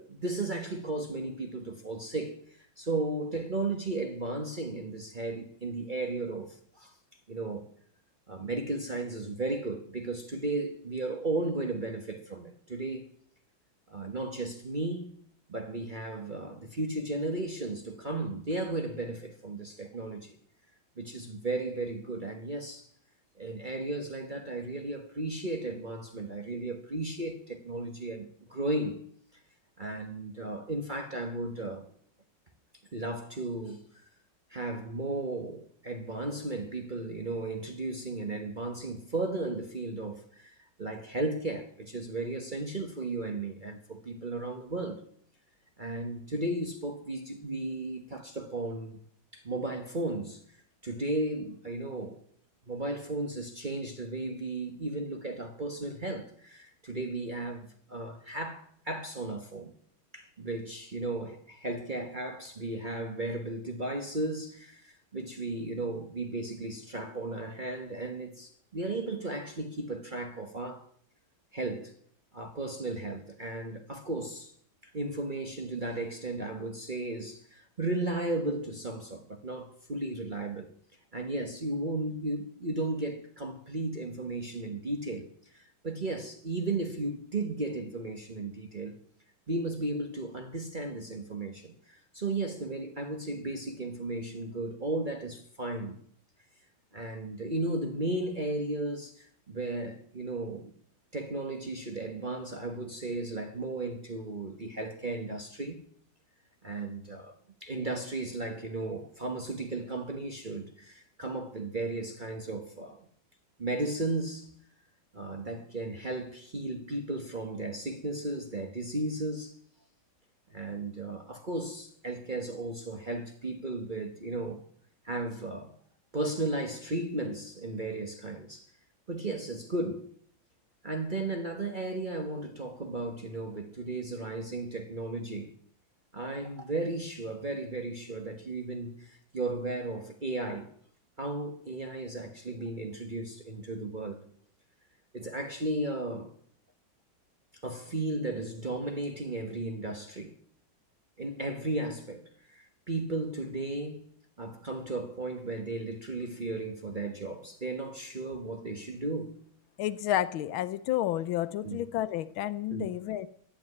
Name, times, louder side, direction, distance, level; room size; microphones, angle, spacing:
voice 1, 0.0-6.9 7.3-7.7 8.3-13.1 13.9-15.1 15.5-20.4 21.0-22.9 23.4-29.1 29.8-31.9 32.9-34.0 34.5-45.0 45.8-49.0 49.3-50.4 50.8-52.2 52.7-59.7 60.1-70.9 71.5-71.9 72.3-74.5 74.8-80.7 81.1-85.3 85.5-89.0 89.5-96.0 96.9-100.7 101.1-105.8 106.6-107.3 107.6-113.0 113.6-114.5 115.1-119.6 120.5-124.6 125.0-125.7 126.1-128.7 129.1-130.1 130.8-135.5 136.1-140.7 141.2-144.2 145.1-146.3 147.5-150.3 151.2-154.0 154.4-159.4 161.6-161.8 162.7-162.9, right 2 dB, 30° right, 1.1 m, -35 dB
voice 2, 159.8-163.3, left 12 dB, 85° left, 1.6 m, -30 dB
11.5 x 10.5 x 9.5 m
omnidirectional pair, 2.2 m